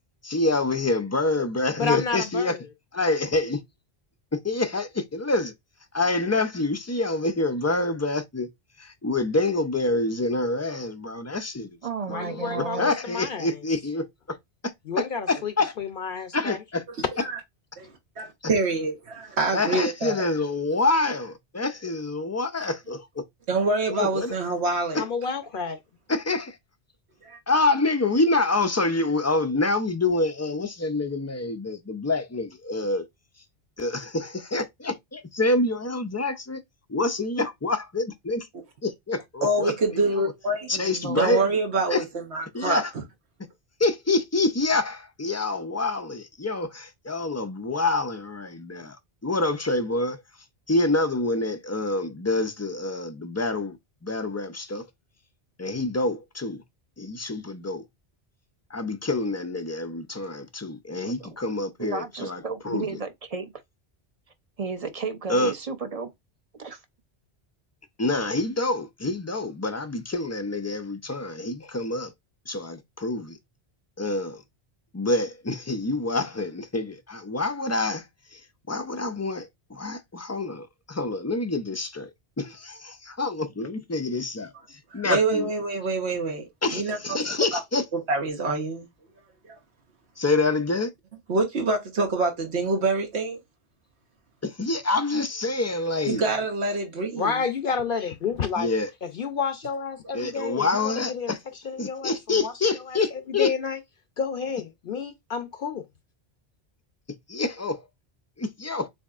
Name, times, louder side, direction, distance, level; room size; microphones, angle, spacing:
voice 1, 0.2-2.6 2.9-3.6 4.3-5.5 5.9-8.5 8.8-11.6 12.1-14.4 15.0-15.7 16.3-16.8 19.5-23.2 23.9-24.3 24.9-25.0 26.1-26.6 27.5-33.1 33.8-36.6 36.9-38.5 38.8-39.7 40.1-40.3 40.7-41.4 41.9-42.0 42.5-42.9 43.8-49.0 49.2-50.2 50.7-53.8 54.0-54.8 55.6-56.6 57.0-57.8 58.7-62.9 65.3-65.5 68.0-72.1 72.5-73.4 74.0-74.4 74.9-78.1 78.3-78.4 78.7-82.1 82.4-85.5 86.6-87.8 90.2-90.9 94.4-96.2 98.6-98.9 100.1-101.4 101.8-103.5 107.3-107.8 108.4-108.9, left 2 dB, 25° left, 0.3 m, -27 dB
voice 2, 1.8-2.7 12.1-13.6 14.9-16.6 25.0-25.8 97.2-98.7 99.0-103.8 104.2-105.9, left 5 dB, 60° left, 0.7 m, -30 dB
voice 3, 11.8-12.9 40.6-41.5 60.9-61.4 61.8-63.5 64.6-66.1 66.6-66.8, right 4 dB, 45° right, 0.6 m, -33 dB
voice 4, 18.2-20.2 22.6-22.7 23.5-25.0 27.2-27.4 39.4-40.7 41.2-42.8 84.9-86.4 86.7-87.0 87.5-87.6 87.9-88.9 89.5-89.6 91.3-93.4 96.1-97.4 100.1-100.2, right 3 dB, 85° right, 1.3 m, -26 dB
6.9 x 2.7 x 2.4 m
omnidirectional pair, 1.1 m